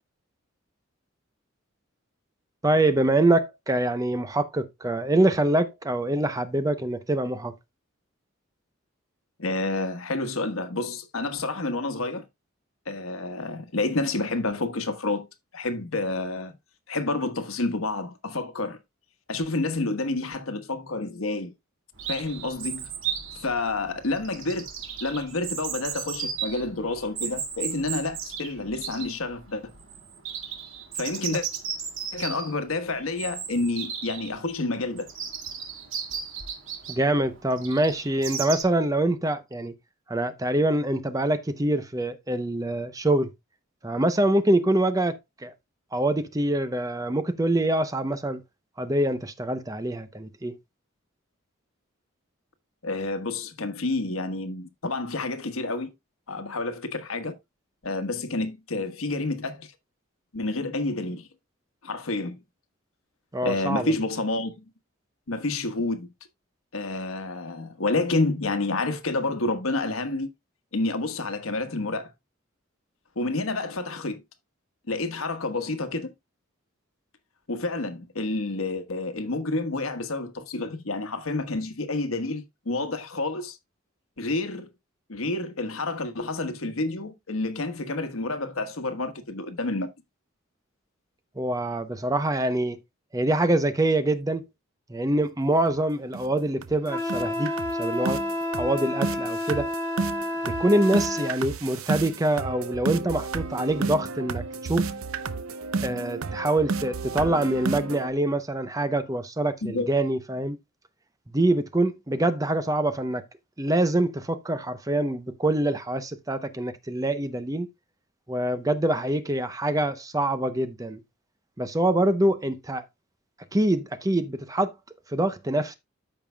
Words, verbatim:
طيب بما انك يعني محقق، ايه اللي خلاك او ايه اللي حببك انك تبقى محقق؟ آه حلو السؤال ده. بص، انا بصراحه من وانا صغير آه لقيت نفسي بحب افك شفرات، بحب آه بحب اربط تفاصيل ببعض، افكر، اشوف الناس اللي قدامي دي حتى بتفكر ازاي. فاهم قصدي؟ فلما كبرت لما كبرت بقى وبدات اخش في مجال الدراسه وكده، لقيت ان انا لا ستيل لسه عندي الشغف ده. فيمكن ده كان اكبر دافع ليا اني يعني اخش المجال ده. جامد. طب ماشي، انت مثلا لو انت يعني انا تقريبا انت بقالك كتير في الشغل، فمثلا ممكن يكون واجهك قواضي كتير. آه، ممكن تقول لي ايه اصعب مثلا قضية انت اشتغلت عليها كانت ايه؟ آه، بص، كان في يعني طبعا في حاجات كتير قوي. آه، بحاول افتكر حاجه. آه، بس كانت آه، في جريمه قتل من غير اي دليل، حرفيا. اه، آه، صعبة مفيش دي. بصمات، مفيش شهود. آه، ولكن يعني عارف كده برضو ربنا ألهمني اني ابص على كاميرات المراقبه، ومن هنا بقى اتفتح خيط. لقيت حركه بسيطه كده، وفعلا ال- آه، المجرم وقع بسبب التفصيله دي. يعني حرفيا ما كانش فيه اي دليل واضح خالص، غير غير الحركه اللي حصلت في الفيديو اللي كان في كاميرا المراقبه بتاع السوبر ماركت اللي قدام المبنى. هو بصراحة يعني هي دي حاجة ذكية جدا، لأن معظم القواضي اللي بتبقى شبه دي، شبه اللي هو قواضي القتل أو كده، بتكون الناس يعني مرتبكة، أو لو أنت محطوط عليك ضغط إنك تشوف، آه، تحاول ت- تطلع من المجني عليه مثلا حاجة توصلك للجاني، فاهم؟ دي بتكون بجد حاجة صعبة، فإنك لازم تفكر حرفيا بكل الحواس بتاعتك إنك تلاقي دليل. وبجد بحييك، هي حاجة صعبة جدا. بس هو برضو أنت أكيد أكيد بتتحط في ضغط نفسي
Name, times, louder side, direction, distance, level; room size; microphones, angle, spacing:
voice 1, 2.6-7.5 36.9-39.7 40.1-43.3 43.8-45.5 45.9-48.4 48.8-50.6 63.3-63.9 91.4-92.8 93.1-94.4 94.9-97.5 97.8-98.2 98.5-99.7 100.4-104.4 104.7-104.9 105.8-110.6 111.3-113.2 113.6-117.7 118.3-121.0 121.6-122.8 123.5-124.7 125.1-125.7, right 1 dB, 15° right, 0.7 m, -25 dB
voice 2, 9.4-12.2 12.9-15.3 15.5-16.5 16.9-18.8 19.3-21.5 22.1-22.9 23.4-24.7 25.0-29.7 31.0-31.4 32.1-35.1 52.8-55.9 56.3-57.4 57.8-59.7 60.3-61.3 61.8-62.4 63.4-64.6 65.3-66.1 66.7-70.3 70.7-72.1 73.1-74.2 74.9-76.1 77.5-83.6 84.2-84.7 85.1-89.9 109.6-109.9, left 2 dB, 85° left, 1.3 m, -29 dB
Chirp tweet, 22.0-38.6, right 7 dB, 75° right, 1.9 m, -35 dB
sound 1, 95.7-95.8 96.1-96.3 96.6-96.8 97.1-108.1, right 4 dB, 90° right, 0.7 m, -32 dB
Wind instrument woodwind instrument, 96.9-101.4, left 1 dB, 15° left, 2.3 m, -30 dB
13.5 x 5.5 x 2.2 m
head